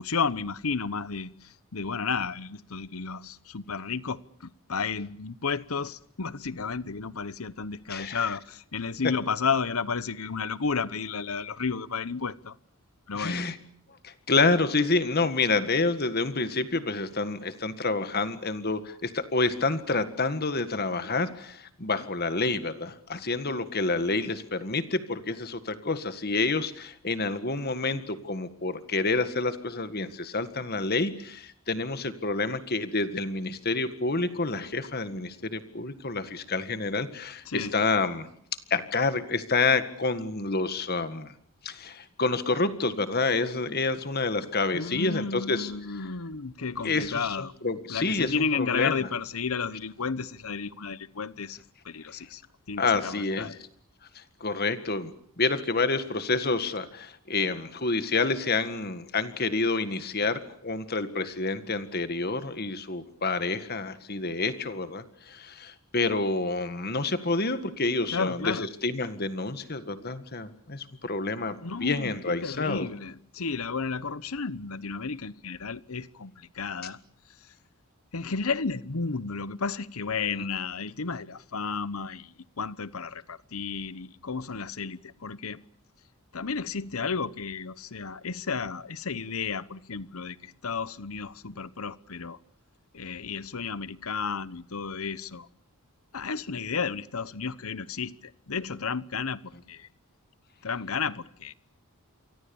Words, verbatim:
discusión, me imagino, más de, de, bueno, nada, esto de que los super ricos paguen impuestos, básicamente, que no parecía tan descabellado en el siglo pasado y ahora parece que es una locura pedirle a, la, a los ricos que paguen impuestos, pero bueno. Claro, sí, sí, no, mira, ellos desde un principio pues están, están trabajando, está, o están tratando de trabajar bajo la ley, ¿verdad? Haciendo lo que la ley les permite, porque esa es otra cosa. Si ellos en algún momento, como por querer hacer las cosas bien, se saltan la ley, tenemos el problema que desde el Ministerio Público, la jefa del Ministerio Público, la fiscal general, sí. está acá, está con los... Um, con los corruptos, ¿verdad? Es, ella es una de las cabecillas, entonces... Qué complicado. Es un, la sí, que se tienen que encargar problema. de perseguir a los delincuentes es la de una delincuente, es peligrosísimo. Así es, correcto. Vieras que varios procesos eh, judiciales se han, han querido iniciar contra el presidente anterior y su pareja, así de hecho, ¿verdad? Pero no se ha podido porque ellos claro, uh, claro. desestiman denuncias, ¿verdad? O sea, es un problema no, bien enraizado. Terrible. Sí, la, bueno, la corrupción en Latinoamérica en general es complicada. En general en el mundo. Lo que pasa es que, bueno, nada, el tema de la fama y cuánto hay para repartir y cómo son las élites. Porque también existe algo que, o sea, esa, esa idea, por ejemplo, de que Estados Unidos es súper próspero eh, y el sueño americano y todo eso... Ah, es una idea de un Estados Unidos que hoy no existe. De hecho, Trump gana porque Trump gana porque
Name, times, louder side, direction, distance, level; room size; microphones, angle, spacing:
voice 1, 0.0-12.6 13.1-13.4 37.5-37.7 44.7-47.5 47.9-52.4 52.7-53.6 68.1-68.7 71.6-77.0 78.1-85.6 86.3-92.4 92.9-95.5 96.1-99.9 100.6-101.5, left 5 dB, 75° left, 1.0 m, -32 dB
voice 2, 7.9-8.3 13.1-13.6 14.0-38.3 38.7-41.3 41.6-45.7 46.8-47.3 47.6-48.9 52.8-53.5 54.2-55.1 55.4-72.9 80.3-80.4, left 3 dB, 45° left, 1.8 m, -28 dB
28.5 x 24.0 x 7.1 m
head